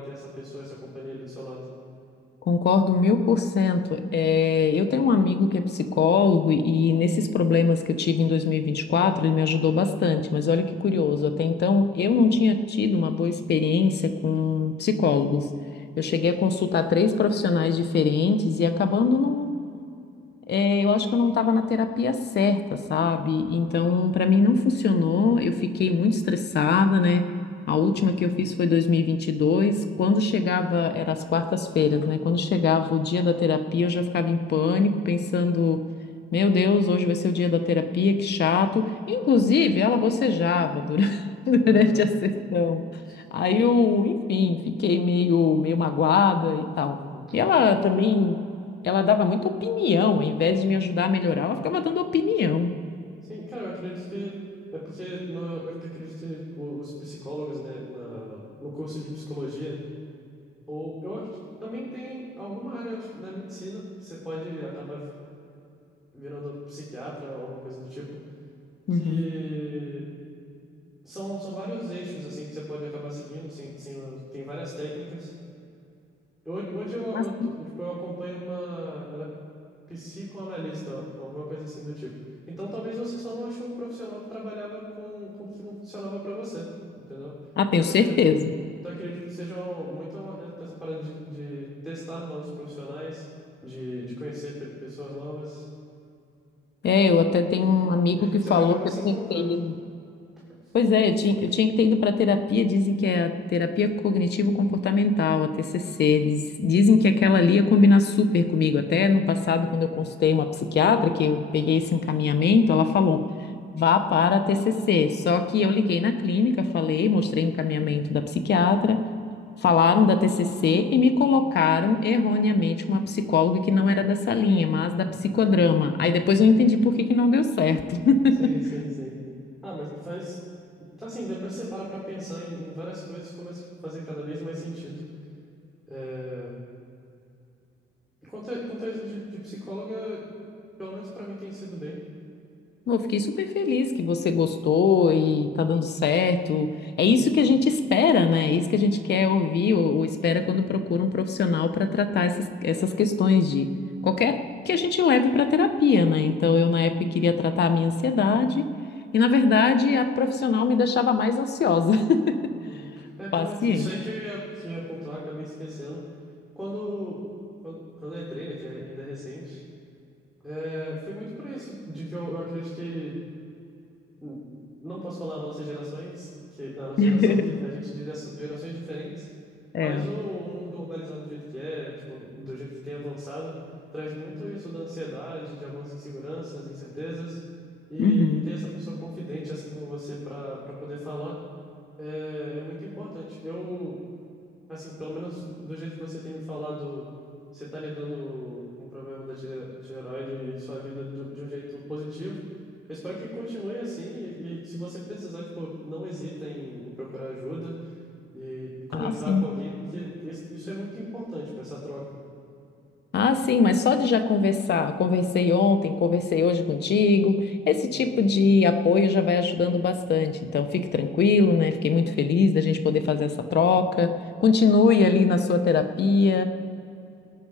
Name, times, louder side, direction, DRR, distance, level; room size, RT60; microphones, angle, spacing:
voice 1, 0.0-1.7 27.8-28.0 41.6-42.0 43.0-43.1 47.0-47.2 53.3-54.4 54.7-59.8 60.7-65.1 66.1-68.1 68.9-70.1 71.0-75.3 76.5-79.3 79.9-82.1 82.5-86.7 87.1-87.3 87.7-88.1 88.8-93.2 93.6-95.7 97.3-97.7 98.1-99.5 109.4-109.7 125.0-125.2 128.4-129.1 129.6-130.4 131.0-135.1 135.9-136.5 138.2-140.3 140.8-142.0 147.0-147.3 162.7-166.0 166.6-167.2 167.6-169.6 170.4-173.1 174.2-174.6 174.8-179.3 179.8-183.5 183.9-187.4 187.9-191.4 192.0-194.0 194.7-197.1 197.5-202.4 202.9-207.9 208.3-212.0 217.9-218.2, equal, ahead, -7 dB, 3.7 m, -36 dB
voice 2, 2.5-15.5 16.0-19.5 20.5-27.3 27.7-35.8 36.3-42.8 43.3-47.0 47.3-48.4 48.8-52.7 68.9-69.2 77.1-77.5 87.6-88.5 96.8-98.8 99.0-99.7 100.7-113.2 113.8-119.0 119.6-128.5 142.9-146.7 147.0-152.3 152.6-153.7 154.0-154.4 154.6-158.7 159.1-162.5 163.3-163.9 177.0-177.5 179.7-180.1 188.0-188.4 208.9-209.4 213.1-224.1 224.4-226.4, left 5 dB, 55° left, 10 dB, 1.0 m, -22 dB
19.5 x 9.6 x 4.9 m, 2.6 s
cardioid pair, 90°, 20 cm